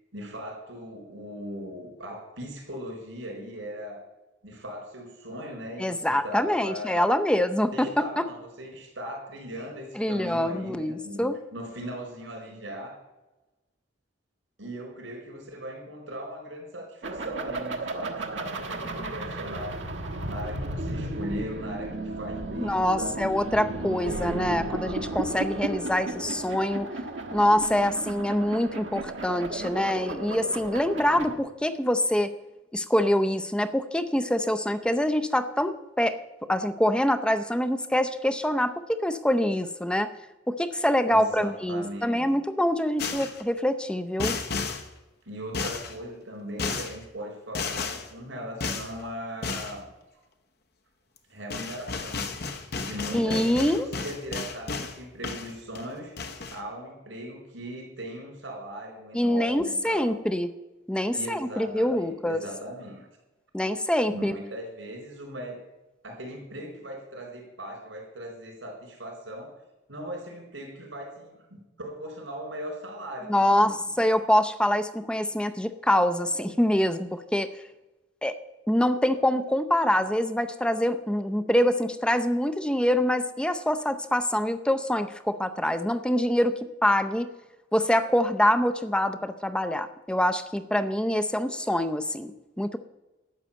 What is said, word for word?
De fato, o, a psicologia aí era, de fato, seu sonho, né? E você tá Exatamente, é agora. ela mesmo. Você estava não, você está trilhando esse caminho aí, Trilhando, isso. no finalzinho ali já. E eu creio que você vai encontrar uma grande satisfação aí, de fato, na sua vida profissional, na área que você escolheu, na área que te faz bem, Nossa, é exatamente. outra coisa, né, quando a gente consegue realizar esse sonho, nossa, é assim, é muito importante, né, e assim, lembrar do porquê que você escolheu isso, né, por que que isso é seu sonho, porque às vezes a gente está tão, pe- assim, correndo atrás do sonho, mas a gente esquece de questionar, por que que eu escolhi isso, né, por que que isso é legal para mim, isso também é Exatamente. muito bom de a gente re- refletir, viu? E outra coisa também que a gente pode falar com relação à remuneração. Porque muitas vezes Sim, associa diretamente o emprego dos sonhos a um emprego que tem um salário e nem menor e tal. sempre, nem sempre, viu, Exatamente, Lucas? exatamente. Nem sempre. Muitas vezes o me- aquele emprego que vai te trazer paz, que vai te trazer satisfação, não vai ser um emprego que vai te proporcionar o melhor salário do mundo. Nossa, eu posso te falar isso com conhecimento de causa, assim mesmo, porque não tem como comparar. Às vezes vai te trazer um emprego assim, te traz muito dinheiro, mas e a sua satisfação e o teu sonho que ficou para trás? Não tem dinheiro que pague você acordar motivado para trabalhar. Eu acho que para mim esse é um sonho assim, muito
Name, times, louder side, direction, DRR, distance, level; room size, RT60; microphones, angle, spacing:
voice 1, 0.1-4.0 4.4-7.1 7.7-11.2 11.5-13.0 14.6-19.8 20.1-23.2 23.9-24.3 41.1-42.3 45.2-49.9 51.3-52.3 52.8-56.1 56.5-60.1 61.1-63.1 64.1-65.6 66.0-69.5 69.9-74.0, equal, 90° right, 2 dB, 4.5 m, -39 dB
voice 2, 5.8-8.3 10.0-11.4 22.6-26.9 27.3-32.3 32.7-40.1 40.5-44.4 53.1-53.9 59.1-60.5 60.9-62.4 63.5-64.3 73.3-77.5 78.2-78.4 78.7-87.3 87.7-92.3 92.6-92.8, left 1 dB, 5° left, 10 dB, 0.6 m, -25 dB
sound 1, 17.0-31.4, right 2 dB, 70° right, 1.3 m, -34 dB
sound 2, 43.0-43.4 44.2-44.9 45.5-45.9 46.6-47.0 47.5-48.1 48.6-48.9 49.4-49.8 51.2-51.3 51.5-55.0 55.2-55.9 56.2-56.6, left 4 dB, 60° left, 1.1 m, -33 dB
12.0 x 6.3 x 8.7 m, 1.1 s
head